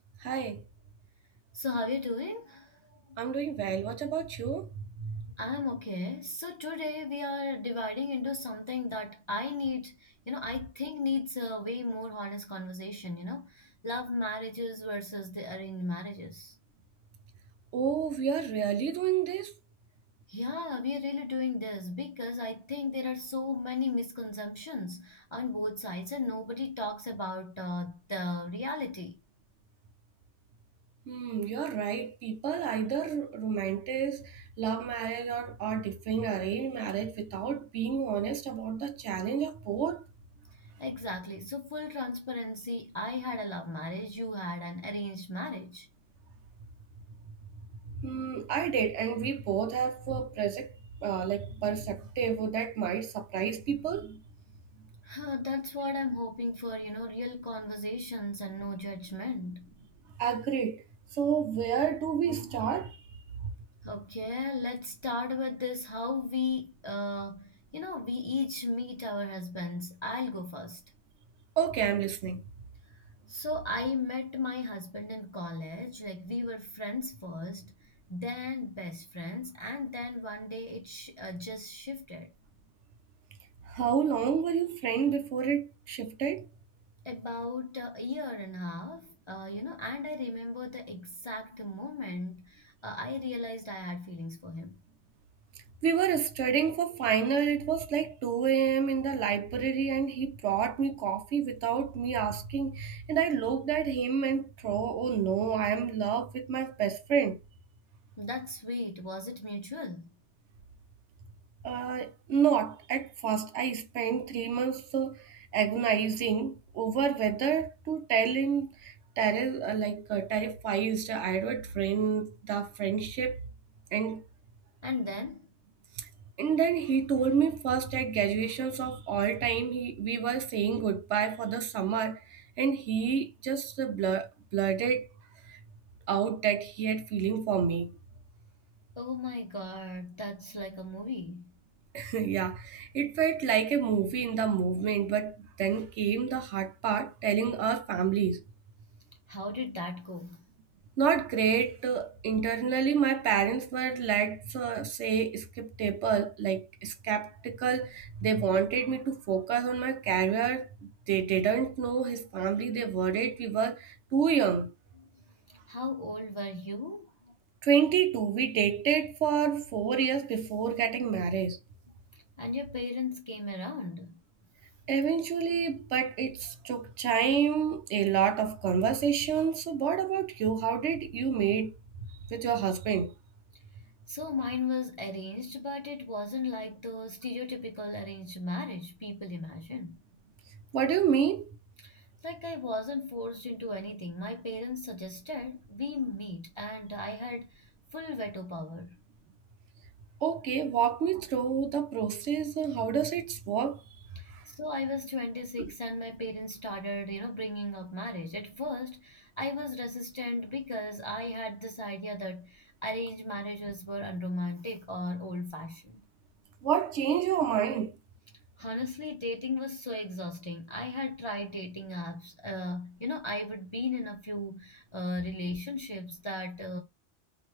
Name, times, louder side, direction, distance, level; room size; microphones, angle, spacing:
voice 1, 0.2-0.6 3.2-5.2 17.7-19.5 31.1-40.0 48.0-50.7 51.0-54.2 60.2-60.8 61.2-63.0 71.6-72.4 83.7-86.5 95.8-107.4 111.6-123.4 123.9-124.2 126.4-135.1 135.5-135.6 136.1-138.0 141.9-148.4 151.0-160.7 161.1-164.7 167.6-171.6 174.9-181.7 182.3-183.1 190.7-191.4 200.2-203.8 205.6-205.7 216.6-217.9, right 7 dB, 80° right, 0.9 m, -29 dB
voice 2, 1.5-2.8 5.4-16.5 20.3-29.2 40.8-45.9 55.0-59.7 63.8-70.8 73.3-77.7 78.1-82.3 87.0-94.7 101.3-101.5 108.2-110.1 124.8-125.5 139.0-141.4 149.3-150.4 165.7-167.1 172.4-174.1 184.1-190.0 191.8-199.0 204.2-216.0 218.6-226.8, left 2 dB, 40° left, 0.4 m, -35 dB
2.9 x 2.5 x 3.0 m
omnidirectional pair, 1.2 m